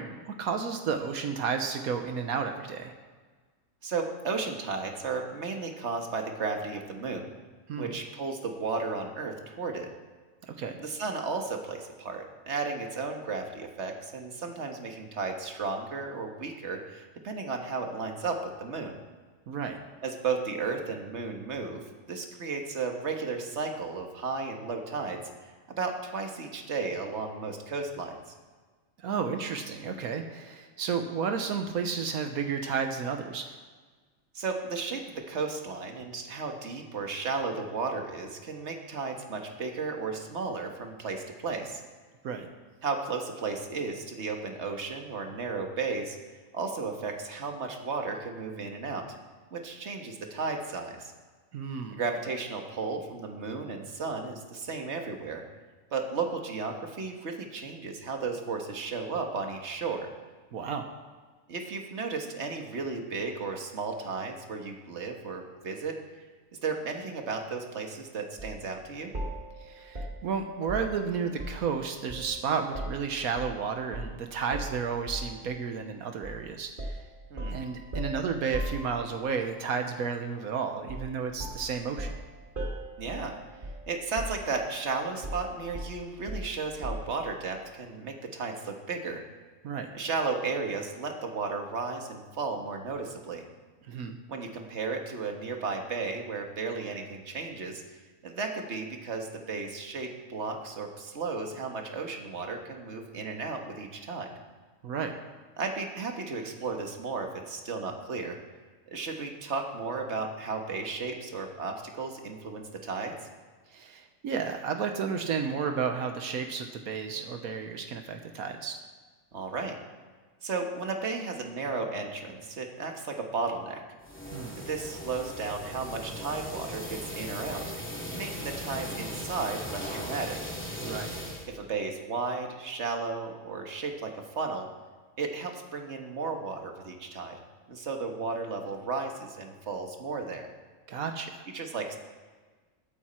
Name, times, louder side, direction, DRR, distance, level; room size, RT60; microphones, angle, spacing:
voice 1, 0.0-2.9 7.7-7.9 10.4-10.8 19.5-19.8 29.0-33.6 42.2-42.5 51.5-52.0 60.5-60.9 69.6-77.0 77.5-82.1 89.6-89.9 93.9-94.2 104.8-105.1 113.7-118.8 124.3-124.6 130.8-131.1 140.9-141.4, right 6 dB, 85° right, 5 dB, 1.4 m, -32 dB
voice 2, 3.8-7.3 7.8-9.9 10.8-19.0 20.0-21.8 22.1-28.2 34.3-41.8 42.8-46.2 46.5-49.1 49.5-51.1 51.9-55.4 55.9-60.1 61.5-66.0 66.6-69.1 77.3-77.5 83.0-83.4 83.9-89.2 89.9-93.4 94.3-98.0 98.2-104.3 105.6-108.4 108.9-113.1 119.3-119.7 120.4-123.8 124.5-127.7 128.1-130.4 131.5-134.7 135.2-137.4 137.7-140.5 141.5-142.0, right 4 dB, 55° right, 3 dB, 1.7 m, -34 dB
sound 1, 68.4-68.6 69.1-71.7 72.1-73.6 73.9-74.2 74.5-75.4 76.2-76.4 76.8-79.3 80.9-81.1 81.4-83.9 84.2-84.8 85.2-87.2, right 1 dB, 35° right, 2.2 m, -38 dB
sound 2, 124.0-131.5, equal, 10° left, 2.4 m, -38 dB
21.5 x 9.2 x 4.4 m, 1.4 s
omnidirectional pair, 1.5 m